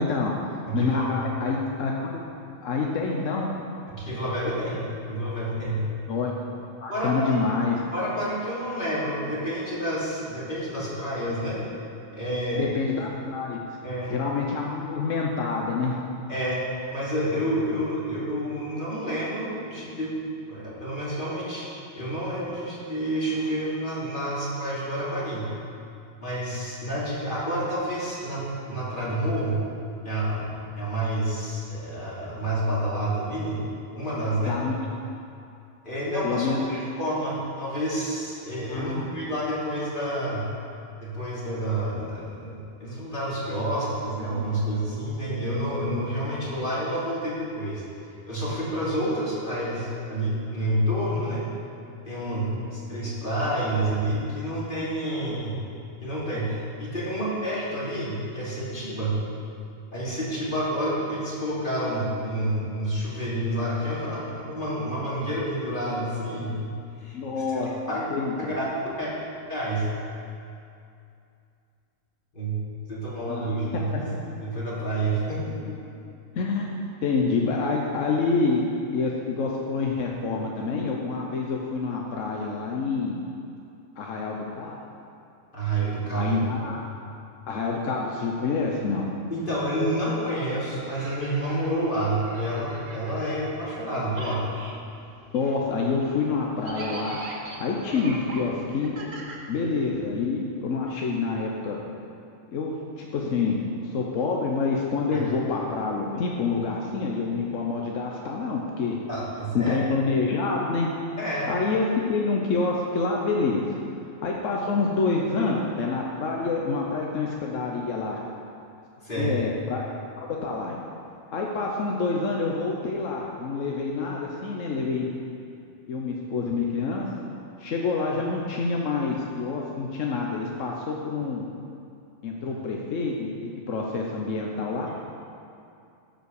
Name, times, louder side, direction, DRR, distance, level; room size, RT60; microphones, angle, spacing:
voice 1, 0.0-2.2 2.6-3.6 6.1-7.9 12.6-13.6 14.1-15.9 34.5-35.1 36.2-36.6 38.7-39.1 67.1-67.7 68.1-68.5 73.3-73.5 73.7-73.8 76.3-78.6 78.9-83.3 84.0-84.8 86.1-86.8 87.5-89.1 95.3-97.2 97.6-99.0 99.5-101.8 102.5-109.0 109.5-110.9 111.5-113.8 114.2-118.2 119.2-119.8 120.2-120.8 121.3-125.1 125.9-127.1 127.6-131.5 132.2-134.9, left 4 dB, 85° left, -1 dB, 1.2 m, -27 dB
voice 2, 0.7-1.3 3.9-5.8 6.9-7.3 7.9-11.6 12.1-12.6 13.8-14.1 16.3-16.6 16.9-20.2 20.5-21.7 21.9-25.5 26.2-29.6 30.0-30.5 30.8-33.6 33.9-34.5 35.8-40.5 41.0-47.8 48.3-51.4 52.0-55.6 56.0-59.2 59.9-67.2 67.5-67.6 67.9-68.1 68.4-68.6 69.0-69.1 69.5-69.9 72.3-75.7 85.5-86.4 89.3-94.5 105.1-105.2 109.1-109.8 111.2-111.5 115.4-115.5 119.0-119.4, right 1 dB, 45° left, -8 dB, 2.8 m, -29 dB
sound 1, 90.7-93.8 94.1-100.1, right 2 dB, 60° right, 1.5 m, -41 dB
12.0 x 5.2 x 6.5 m, 2.5 s
omnidirectional pair, 1.3 m